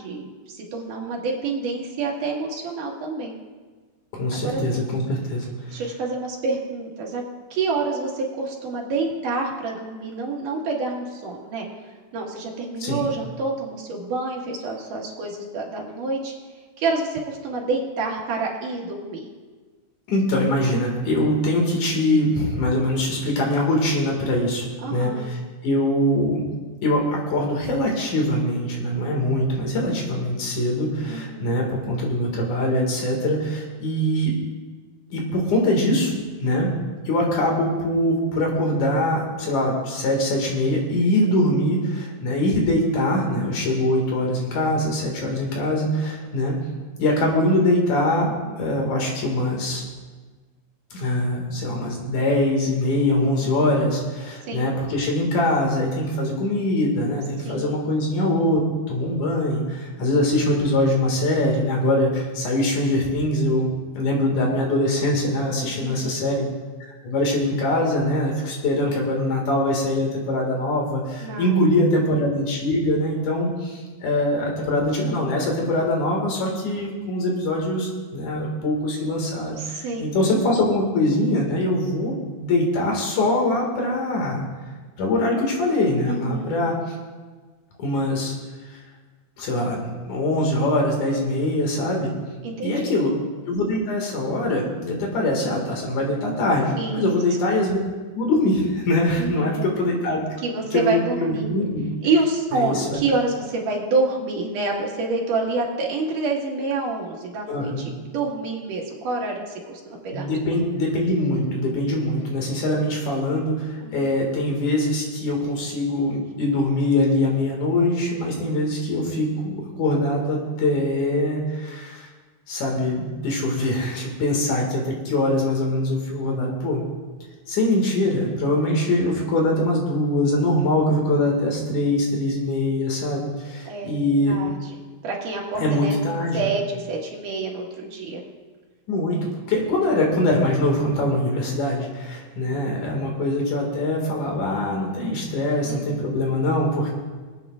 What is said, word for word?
se tornar uma dependência até emocional também. Com Agora certeza, com certeza. deixa eu te fazer umas perguntas, a que horas você costuma deitar para dormir, não não pegar no sono, né. Não, você já terminou, Sim. jantou, tomou seu banho, fez suas suas coisas da da noite, que horas você costuma deitar para ir dormir? Então, imagina, eu tenho que te mais ou menos te explicar minha rotina para isso, né. Aham, Eu eu acordo relativamente, né, não é muito, mas relativamente cedo, uhum, né, por conta do meu trabalho, etcétera. E e por conta disso, né, eu acabo por por acordar, sei lá, sete, sete e meia e ir dormir, né, ir deitar, né, eu chego oito horas em casa, sete horas em casa, né, e acabo indo deitar, eh, eu acho que umas ah, sei lá, umas dez e meia, onze horas, sim, né, porque chega em casa, aí tem que fazer comida, né, tem que fazer uma sim, coisinha ou outra, toma um banho, às vezes assiste um episódio de uma série, né, agora saiu Stranger Things, eu eu lembro da minha adolescência, né, assistindo essa série. Agora chego em casa, né, fico esperando que agora no Natal vai sair a temporada nova, tá, engoli a temporada antiga, né, então, eh, a temporada antiga não, né, essa é a temporada nova, só que com os episódios, né, poucos que lançaram. sim, Então se eu faço alguma coisinha, né, eu vou deitar só lá para para o horário que eu te falei, né, lá uhum, para umas, sei lá, onze horas, dez e meia, sabe. E é entendi. aquilo, eu vou deitar essa hora, e até parece: "Ah, tá, você não vai deitar tarde", mas eu vou deitar Isso, e às vezes eu vou dormir, né, não é porque eu tô deitado que que que você eu vai que eu dormir. vou dormir. E o É sono, isso, que é. horas você vai dormir, né, você deitou ali até entre dez e meia e onze da noite. Aham. Dormir mesmo, qual horário que você costuma pegar no sono? Depen depende muito, depende muito, né, sinceramente falando, Uhum, eh, tem vezes que eu consigo ir dormir ali à meia-noite, mas tem vezes que eu fico acordado até, sabe, deixa eu ver, deixa eu pensar aqui até que horas mais ou menos eu fico acordado. Pô, sem mentira, provavelmente eu fico acordado até umas duas. É normal que eu fico acordado até as três, três e meia, sabe. é, E tarde. Pra quem é acorda, né, muito tarde. sete, sete e meia no outro dia. Muito, porque quando eu era quando eu era mais novo, quando estava na universidade, né, é uma coisa que eu até falava: "Ah, não tem estresse, não tem problema não",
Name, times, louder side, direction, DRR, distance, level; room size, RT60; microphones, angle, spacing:
voice 1, 0.0-3.3 4.3-4.9 5.7-7.2 7.5-16.3 16.8-19.3 24.8-25.2 31.1-31.5 41.4-41.5 53.4-53.8 54.5-54.6 57.4-57.8 65.6-66.2 71.2-71.6 79.6-80.0 86.1-86.6 92.4-92.9 96.8-97.2 99.2-99.7 100.4-101.5 102.0-110.3 113.8-114.1 131.2-131.5 133.7-136.0 136.3-138.2 145.6-146.3, right 3 dB, 90° right, -2 dB, 3.3 m, -28 dB
voice 2, 4.1-5.8 12.8-13.0 20.1-25.4 25.6-26.4 26.8-34.3 35.1-36.1 36.4-36.7 37.0-46.5 47.0-49.8 50.9-58.6 58.9-63.7 63.9-66.5 66.8-84.4 85.0-86.7 87.8-88.3 89.4-89.8 90.1-92.1 92.6-93.1 93.5-97.8 98.1-100.3 100.7-101.8 102.5-103.0 107.5-107.9 110.1-122.1 122.5-126.8 127.5-134.4 135.6-136.5 138.9-146.9, left 1 dB, 75° left, -1 dB, 3.4 m, -23 dB
26.0 x 8.8 x 2.4 m, 1.4 s
omnidirectional pair, 3.6 m